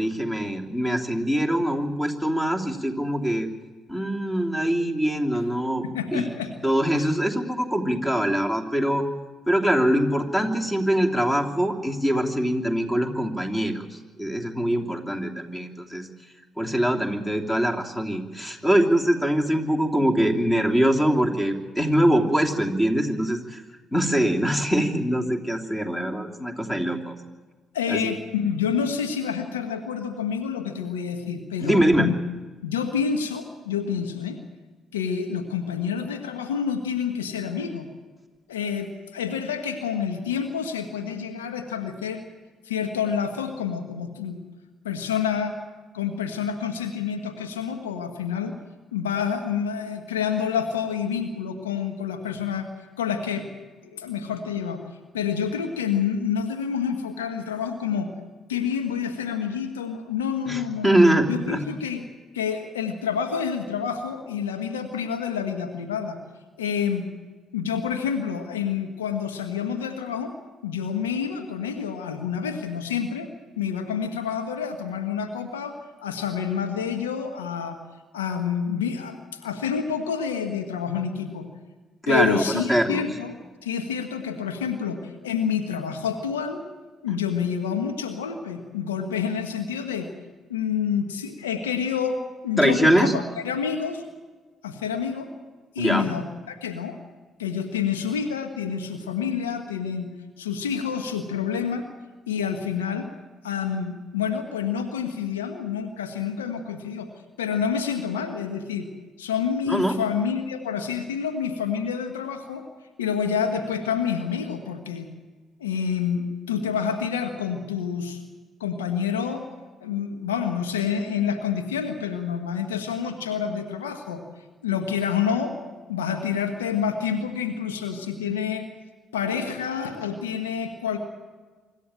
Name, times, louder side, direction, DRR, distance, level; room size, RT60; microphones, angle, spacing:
voice 1, 0.0-3.5 3.9-5.8 6.1-6.3 6.6-9.0 9.5-16.1 16.6-23.6 23.9-27.1 27.9-28.1 31.6-32.1 60.5-61.6 82.0-83.1 92.6-93.1 95.8-96.1 109.7-109.9, equal, 15° left, 3 dB, 3.1 m, -23 dB
voice 2, 5.8-6.5 7.0-7.1 27.7-32.2 32.6-34.4 34.9-37.9 38.5-42.2 42.6-44.4 44.8-45.5 45.9-48.5 48.9-52.7 53.0-53.5 53.9-54.8 55.1-58.1 58.5-60.9 61.3-62.0 62.3-66.2 66.6-67.0 67.5-70.3 70.6-73.3 73.6-75.8 76.0-77.8 78.1-81.4 82.1-86.6 87.0-90.1 90.5-92.2 92.4-94.0 94.6-95.3 95.7-97.0 97.4-100.1 100.4-101.8 102.3-103.1 103.4-107.1 107.4-108.9 109.2-112.6 113.0-115.1 115.6-118.2 118.6-119.4 119.8-124.2 124.6-125.5 125.9-128.7 129.1-131.0, left 7 dB, 85° left, 7 dB, 1.3 m, -28 dB
25.5 x 13.0 x 9.0 m, 1.4 s
hypercardioid pair, 45°, 0 cm